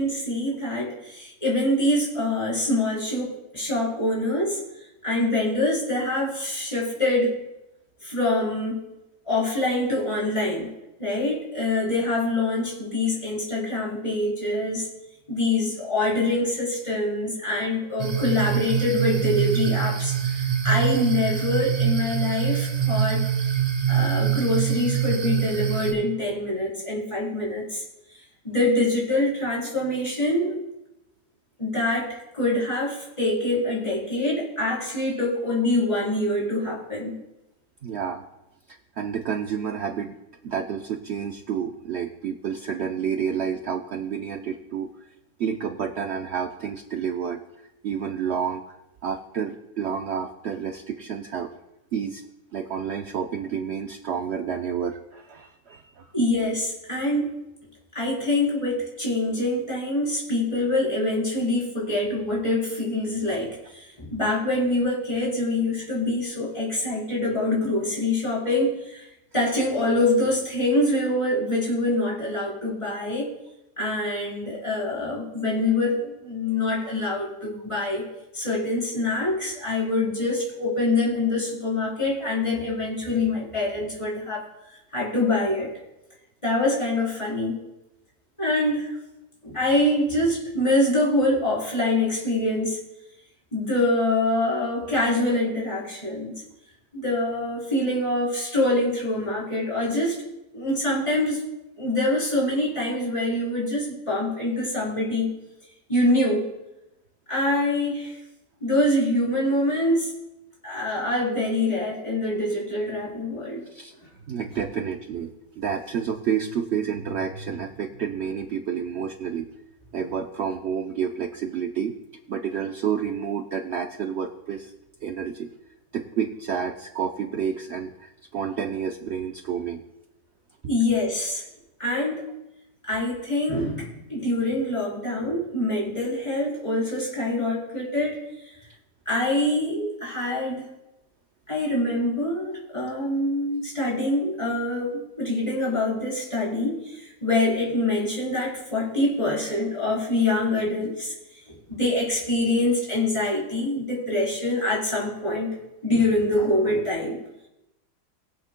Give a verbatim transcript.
see that even these uh, small shop, shop owners and vendors, they have shifted from offline to online, right? Uh, they have launched these Instagram pages, these ordering systems, and uh, collaborated with delivery apps. I never in my life thought uh, groceries could be delivered in ten minutes, in five minutes. The digital transformation that could have taken a decade actually took only one year to happen. Yeah, and the consumer habit that also changed too. Like people suddenly realized how convenient it to click a button and have things delivered, even long after long after restrictions have eased. Like online shopping remains stronger than ever. Yes, and I think with changing times, people will eventually forget what it feels like. Back when we were kids, we used to be so excited about grocery shopping, touching all of those things we were which we were not allowed to buy, and uh, when we were not allowed to buy certain snacks, I would just open them in the supermarket, and then eventually my parents would have had to buy it. That was kind of funny. And I just miss the whole offline experience, the casual interactions, the feeling of strolling through a market, or just sometimes there were so many times where you would just bump into somebody you knew. I those human moments uh, are very rare in the digital traveling world. Like definitely, the absence of face-to-face interaction affected many people emotionally. Like work from home gave flexibility, but it also removed that natural workplace energy, the quick chats, coffee breaks, and spontaneous brainstorming. Yes, and I think during lockdown, mental health also skyrocketed. I had, I remember um, studying, uh, reading about this study where it mentioned that forty percent of young adults they experienced anxiety, depression at some point during the COVID time.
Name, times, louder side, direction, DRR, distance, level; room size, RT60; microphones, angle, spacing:
voice 1, 0.0-4.6 5.0-7.3 8.0-8.8 9.3-10.7 11.0-14.9 15.3-23.2 23.9-27.8 28.4-30.6 31.6-37.2 56.1-57.3 57.9-69.0 69.3-73.3 73.8-78.1 78.3-84.4 84.9-85.7 86.4-87.6 88.4-88.9 89.4-92.8 93.5-96.4 96.9-100.2 100.5-101.4 101.8-105.3 105.9-106.4 107.3-108.2 108.6-110.1 110.6-113.6 130.7-131.4 131.8-132.2 132.8-138.2 138.4-138.5 139.1-140.6 141.5-151.1 151.5-155.5 155.8-157.2, left 1 dB, 15° left, -6 dB, 3.7 m, -25 dB
sound 1, 18.0-25.9, right 8 dB, 25° right, 0.9 m, -24 dB
voice 2, 37.8-38.2 38.7-40.1 40.4-44.9 45.4-47.4 47.8-48.6 49.0-51.5 51.9-52.2 52.5-56.0 113.7-113.9 114.3-115.3 115.6-119.5 119.9-121.9 122.3-124.7 125.0-125.5 125.9-129.8, right 7 dB, 70° right, 4 dB, 0.6 m, -29 dB
21.0 x 8.2 x 2.2 m, 0.91 s
omnidirectional pair, 1.8 m